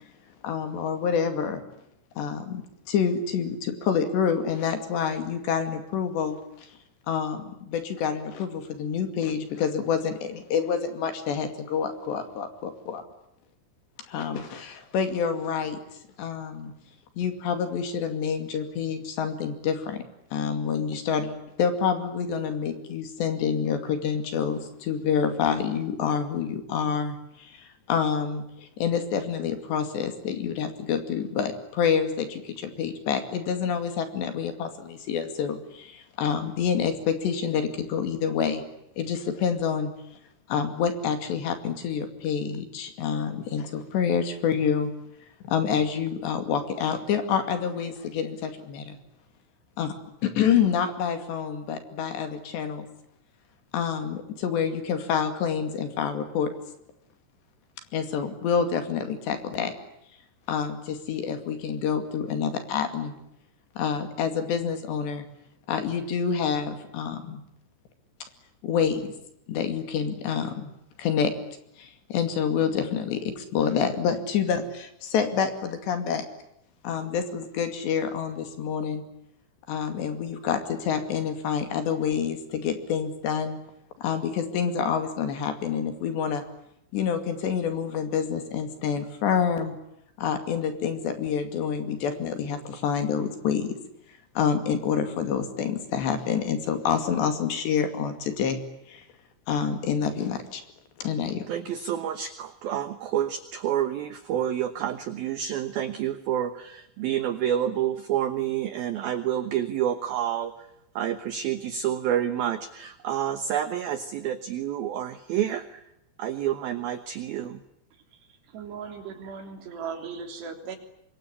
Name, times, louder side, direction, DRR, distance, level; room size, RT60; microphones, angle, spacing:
voice 1, 0.4-1.6 2.2-6.8 7.1-13.0 14.1-15.8 16.2-16.7 17.2-20.0 20.3-38.6 39.0-39.9 40.5-44.9 45.4-49.0 49.8-49.9 50.2-52.9 53.7-56.5 57.9-59.7 60.5-63.2 63.8-65.3 65.7-67.4 68.6-69.1 69.5-70.7 71.0-71.3 71.8-76.2 76.8-79.0 79.7-83.6 84.0-86.4 86.9-89.8 90.2-93.8 94.4-98.6 98.9-99.1 99.5-100.6 101.0-101.5, left 7 dB, 60° left, 8 dB, 4.3 m, -27 dB
voice 2, 101.5-110.7 111.0-115.8 116.2-117.6, right 10 dB, 75° right, 11 dB, 2.2 m, -29 dB
voice 3, 118.5-120.8, right 6 dB, 60° right, 5 dB, 5.1 m, -37 dB
25.5 x 23.0 x 10.0 m, 0.78 s
omnidirectional pair, 5.9 m